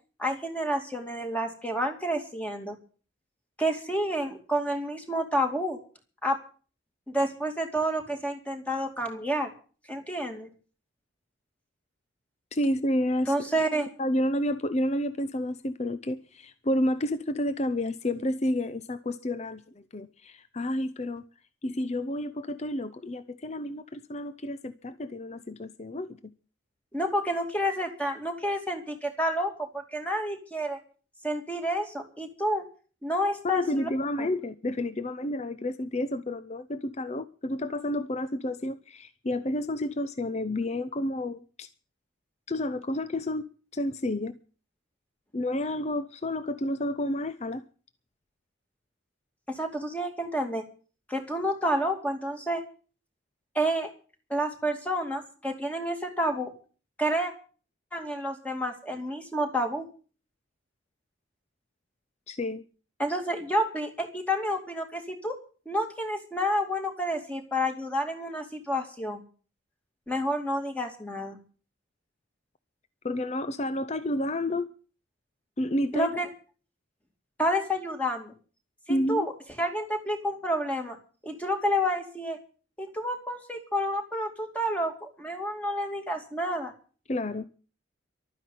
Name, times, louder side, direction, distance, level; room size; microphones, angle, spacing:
voice 1, 0.2-2.8 3.6-5.8 6.2-6.4 7.1-9.5 9.9-10.5 13.3-13.9 26.9-30.8 31.2-32.7 33.0-33.9 34.2-34.3 49.5-50.7 51.1-52.6 53.5-53.9 54.3-56.5 57.0-57.3 57.9-59.9 63.0-65.4 65.7-69.2 70.1-71.4 75.9-76.3 77.4-78.3 78.9-79.3 79.6-81.0 81.2-82.4 82.8-86.7, equal, 5° left, 2.4 m, -29 dB
voice 2, 12.5-13.3 14.0-21.2 21.6-26.2 33.4-41.7 42.5-43.4 43.7-44.4 45.3-47.6 62.3-62.6 73.0-74.7 75.6-76.1 78.9-79.3 87.1-87.4, left 1 dB, 35° left, 0.6 m, -30 dB
12.5 x 9.7 x 9.1 m
head